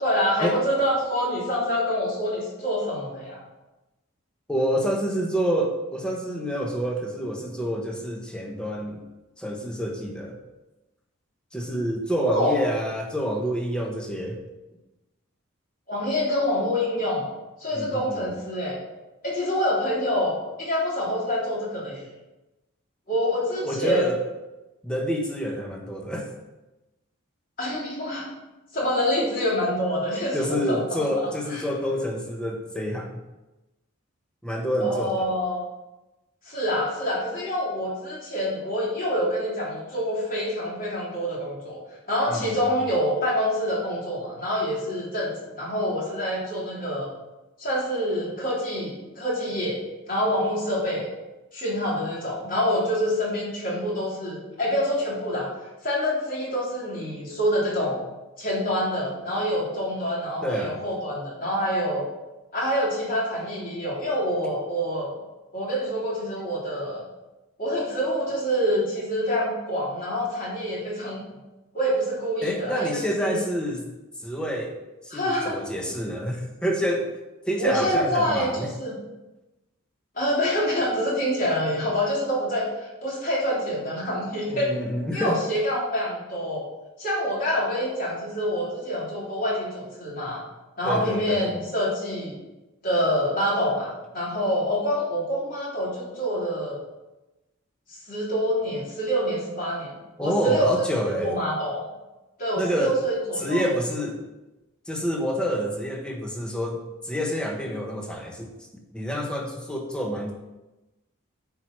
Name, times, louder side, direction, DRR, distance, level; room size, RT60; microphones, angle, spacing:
voice 1, 0.0-3.4 12.2-12.6 15.9-17.2 17.6-18.8 19.2-22.0 23.1-24.1 27.6-28.3 28.7-30.8 31.5-31.6 34.8-35.6 36.4-41.8 42.1-47.1 47.6-49.8 50.1-51.1 51.5-55.5 55.8-58.0 58.4-62.0 62.5-65.1 65.5-67.0 67.6-71.2 71.7-73.4 75.1-75.6 77.6-78.9 80.1-84.7 85.1-86.6 87.0-90.4 90.8-92.4 92.8-96.8 97.9-100.7 101.2-101.8 102.4-103.7, equal, 40° left, -6 dB, 3.5 m, -26 dB
voice 2, 4.5-9.0 9.4-10.4 11.5-14.4 17.8-18.3 23.6-24.2 24.8-26.3 30.3-33.2 34.4-35.3 42.3-42.7 60.4-60.8 72.4-73.8 74.2-74.7 75.0-77.1 77.5-78.7 84.5-85.4 90.8-91.5 100.2-101.4 102.6-103.0 103.4-104.2 104.9-108.5 108.9-110.3, equal, 5° left, 1 dB, 1.1 m, -28 dB
8.8 x 4.7 x 6.0 m, 1.0 s
head